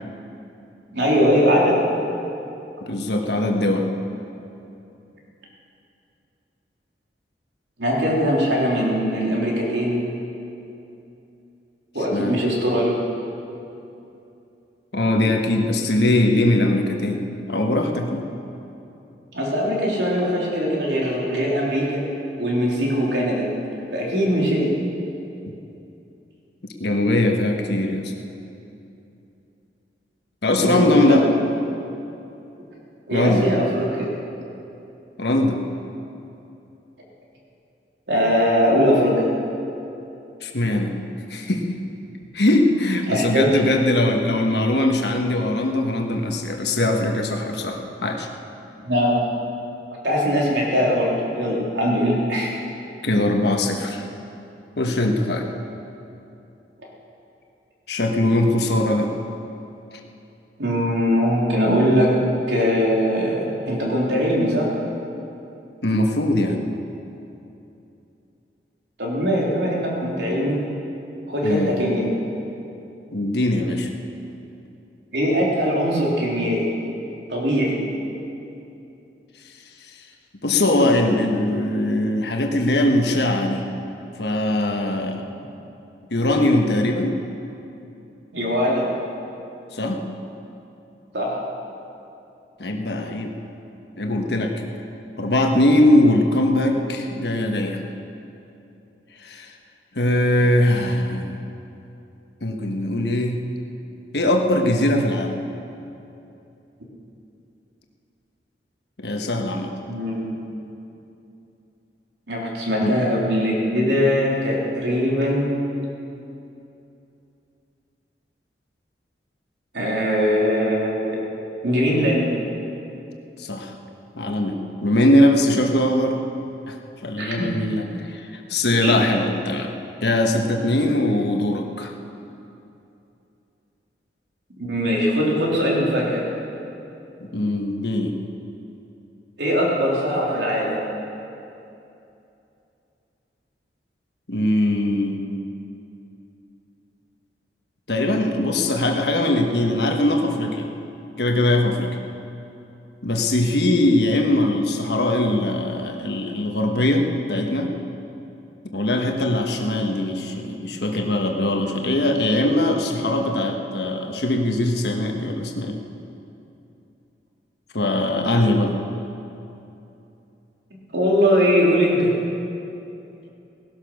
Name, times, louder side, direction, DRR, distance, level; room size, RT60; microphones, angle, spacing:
voice 1, 0.9-1.8 7.8-10.0 11.9-13.0 19.3-22.1 22.4-23.5 23.9-24.7 30.6-31.3 33.1-34.1 38.1-39.2 43.1-43.5 48.8-49.2 50.0-52.5 60.6-62.1 62.5-64.7 69.0-70.6 71.3-72.1 75.1-76.7 77.3-77.8 88.3-88.9 91.1-91.4 109.9-110.3 112.3-115.5 119.7-121.2 121.6-122.3 127.2-127.5 128.8-128.9 134.6-136.2 139.4-140.8 170.9-172.1, equal, 75° right, -3 dB, 3.5 m, -21 dB
voice 2, 2.8-3.9 12.1-12.4 14.9-17.2 17.5-18.2 26.6-28.1 30.4-31.3 33.1-33.5 35.2-35.6 40.4-40.9 41.3-41.8 42.3-48.3 53.0-54.0 54.8-55.5 57.9-59.1 65.8-66.6 71.4-71.7 73.1-73.9 80.4-83.7 84.2-85.2 86.1-87.2 89.7-90.0 92.6-93.3 94.0-94.5 95.2-97.8 99.2-99.5 99.9-101.4 102.4-103.4 104.1-105.4 109.0-109.7 112.8-112.9 123.4-123.7 124.2-126.2 126.7-126.8 127.0-129.7 130.0-131.9 137.2-138.1 144.3-145.2 147.9-150.7 151.2-152.0 153.0-157.7 158.6-165.8 167.7-168.7, left 1 dB, 65° left, 3 dB, 1.4 m, -21 dB
17.5 x 12.0 x 6.4 m, 2.8 s
head